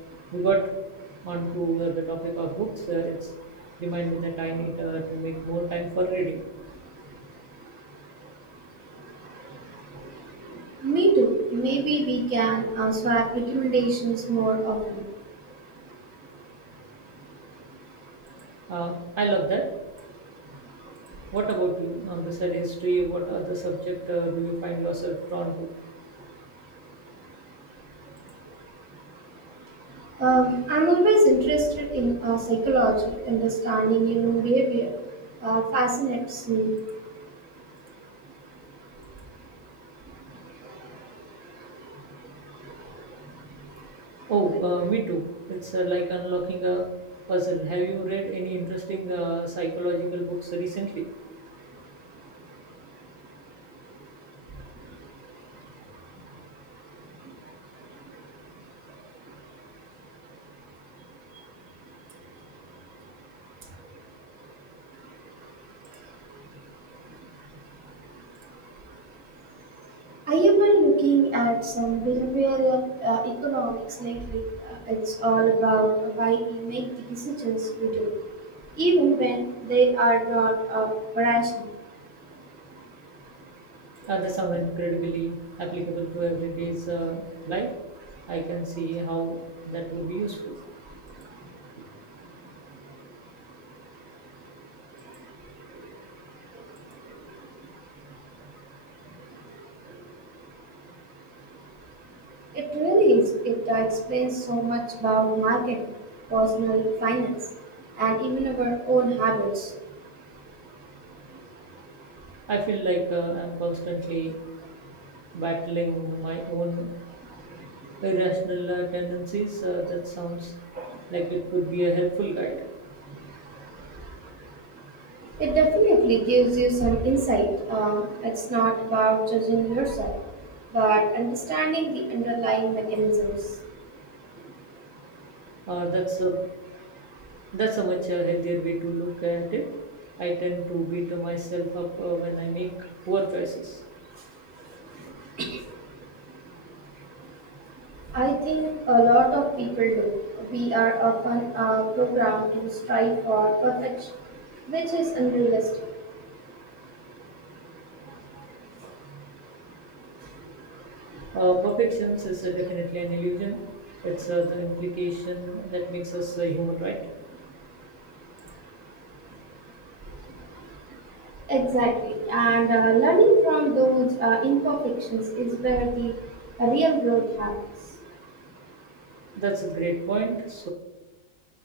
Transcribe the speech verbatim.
We got onto uh, the topic of books. Uh, it's remind me that I need uh, to make more time for reading. Me too. Maybe we can uh, swap recommendations more often. Uh, I love that. What about you? On the side history, what other subject uh, do you find yourself drawn to? Um, I'm always interested in uh, psychology. Understanding human behavior uh, fascinates me. Oh, uh, me too. It's uh, like unlocking a puzzle. Have you read any interesting uh, psychological books recently? I have been looking at some behavioral uh, economics lately. Uh, it's all about why we make the decisions we do, even when they are not uh, rational. Uh, that sounds incredibly applicable to everyday's uh, life. I can see how that would be useful. It really is. It uh, explains so much about marketing, personal finance, and even our own habits. I feel like uh, I'm constantly battling my own irrational uh, tendencies. Uh, that sounds like it could be a helpful guide. It definitely gives you some insight. Uh, it's not about judging yourself, but understanding the underlying mechanisms. Uh, that's a that's a much uh, healthier way to look at it. I tend to beat myself up uh, when I make poor choices. I think a lot of people do. We are often uh, programmed to strive for perfection, which is unrealistic. Uh, perfection is uh, definitely an illusion. It's uh, the implication that makes us uh, human, right? Exactly, and uh, learning from those uh, imperfections is where the real growth happens. That's a great point. So,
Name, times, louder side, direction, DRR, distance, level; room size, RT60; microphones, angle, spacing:
voice 1, 0.3-0.6 1.2-3.3 3.8-6.4 18.7-19.7 21.3-25.7 44.3-46.8 47.3-51.1 65.6-65.7 84.1-87.7 88.3-90.5 112.5-114.3 115.3-116.9 118.0-120.5 121.1-122.7 135.7-136.4 137.5-139.6 140.2-142.7 143.1-143.8 158.3-158.5 159.1-159.3 161.3-163.6 164.0-167.0 179.4-180.7, right 2 dB, 60° right, 1 dB, 0.5 m, -27 dB
voice 2, 10.8-15.0 30.2-32.9 33.3-34.9 35.4-36.7 70.3-74.4 74.9-76.9 77.3-78.1 78.8-79.4 79.7-80.9 81.2-81.5 102.6-105.8 106.3-107.3 108.0-109.7 120.8-120.9 125.4-130.1 130.7-133.3 145.4-145.6 148.1-150.1 150.4-153.9 154.7-155.6 171.5-176.1 176.6-177.5, right 2 dB, 15° right, -1 dB, 0.3 m, -22 dB
4.9 x 4.3 x 2.4 m, 1.1 s
omnidirectional pair, 1.4 m